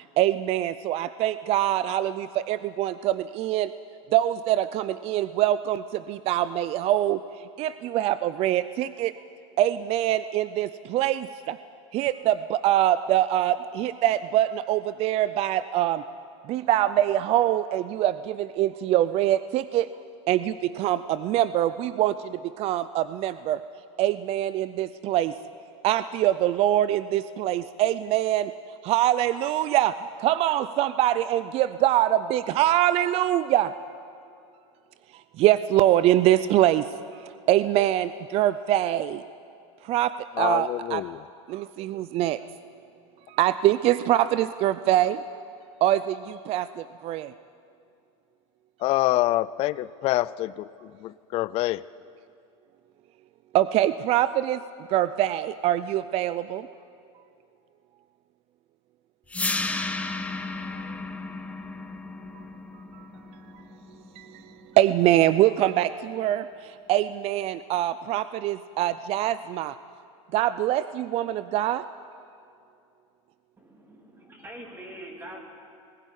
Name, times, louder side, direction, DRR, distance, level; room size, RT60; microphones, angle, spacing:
voice 1, 0.0-3.7 4.1-7.2 7.6-9.1 9.6-11.6 11.9-16.0 16.5-19.9 20.3-23.6 24.0-25.3 25.8-28.5 28.8-33.7 35.4-36.9 37.5-39.2 39.8-41.0 41.5-42.4 43.3-45.2 45.8-47.3 53.5-54.6 54.9-56.7 60.8-60.9 62.3-62.4 62.9-63.1 64.2-64.4 64.8-69.7 70.3-71.8, right 13 dB, 35° right, 14 dB, 0.5 m, -24 dB
voice 2, 40.4-41.2 48.8-51.8, left 16 dB, 35° left, 17 dB, 0.4 m, -26 dB
sound 1, 59.3-65.3, left 3 dB, 10° left, 1.0 m, -34 dB
voice 3, 73.6-75.4, right 1 dB, 15° right, -1 dB, 3.2 m, -43 dB
20.5 x 15.5 x 9.9 m, 2.5 s
supercardioid pair, 135°, 17 cm